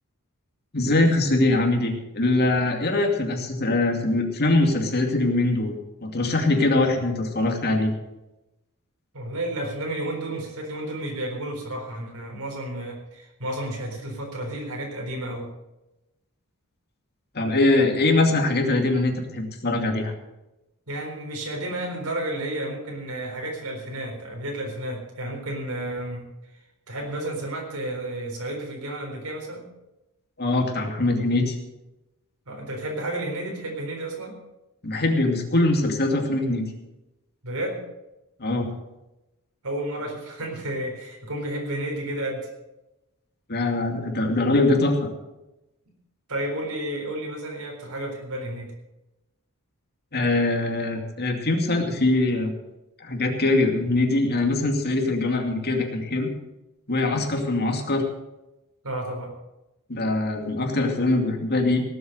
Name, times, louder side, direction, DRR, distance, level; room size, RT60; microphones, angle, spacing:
voice 1, 0.7-5.7 6.0-7.9 17.3-20.1 30.4-31.5 34.8-36.7 38.4-38.7 43.5-45.1 50.1-52.5 53.0-56.3 56.9-58.0 59.9-61.8, left 2 dB, 45° left, 2 dB, 2.4 m, -22 dB
voice 2, 9.1-15.5 20.9-26.2 26.9-29.7 32.5-34.4 37.4-37.8 39.6-42.5 46.3-48.7 58.8-59.3, right 1 dB, 80° right, 1 dB, 4.1 m, -31 dB
18.0 x 8.0 x 6.6 m, 0.96 s
head